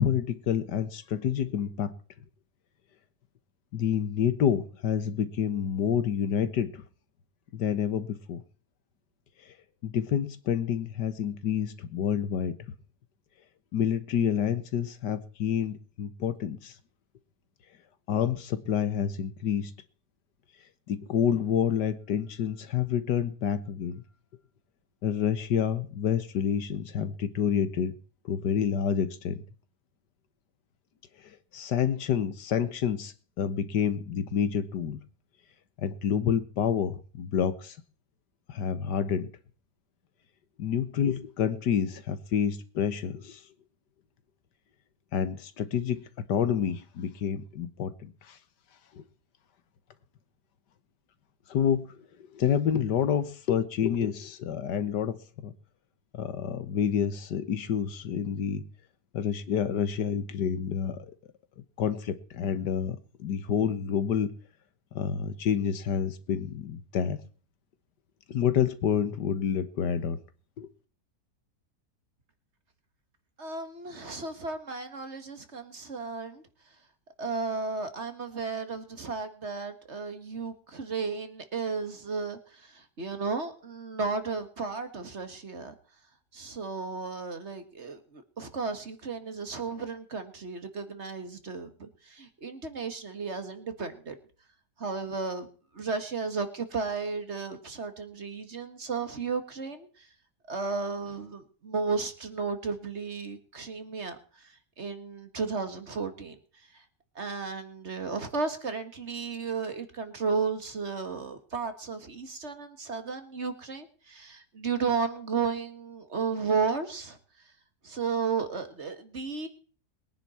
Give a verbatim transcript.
political and strategic impact. The NATO has become more united than ever before. Defense spending has increased worldwide. Military alliances have gained importance. Arms supply has increased. The Cold War like tensions have returned back again. Russia West relations have deteriorated to a very large extent. Sanctions, sanctions uh, became the major tool, and global power blocks have hardened. Neutral countries have faced pressures, and strategic autonomy became important. So there have been a lot of uh, changes uh, and a lot of uh, uh, various uh, issues in the Russia Russia Ukraine uh, conflict, and uh, the whole global uh, changes has been there. What else point would you like to add on? Um, so far my knowledge is concerned, uh, I'm aware of the fact that uh, Ukraine is, uh, you know, not a part of Russia. So, uh, like, uh, of course, Ukraine is a sovereign country recognized uh, b- internationally as independent. However, Russia has occupied uh, certain regions of Ukraine, uh, most notably Crimea in two thousand fourteen. And uh, of course, currently uh, it controls uh, parts of eastern and southern Ukraine due to ongoing uh, wars. So uh, the the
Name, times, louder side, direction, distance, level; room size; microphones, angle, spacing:
voice 1, 0.0-1.9 3.7-6.8 7.5-8.4 9.8-12.6 13.7-16.7 18.1-19.7 20.9-24.0 25.0-27.9 28.2-29.4 31.5-35.0 35.8-37.7 38.5-39.3 40.6-43.4 45.1-48.4 48.9-49.0 51.5-51.9 52.3-55.5 56.1-58.6 59.1-61.1 61.8-64.3 64.9-67.2 68.3-70.2 70.6-70.7, left 8 dB, 90° left, 1.8 m, -28 dB
voice 2, 73.4-76.4 77.2-85.7 86.3-94.2 94.8-95.5 95.7-100.1 100.5-106.4 106.7-106.8 107.2-117.2 117.8-119.5, right 4 dB, 40° right, 2.0 m, -34 dB
22.0 x 10.0 x 4.4 m
omnidirectional pair, 1.8 m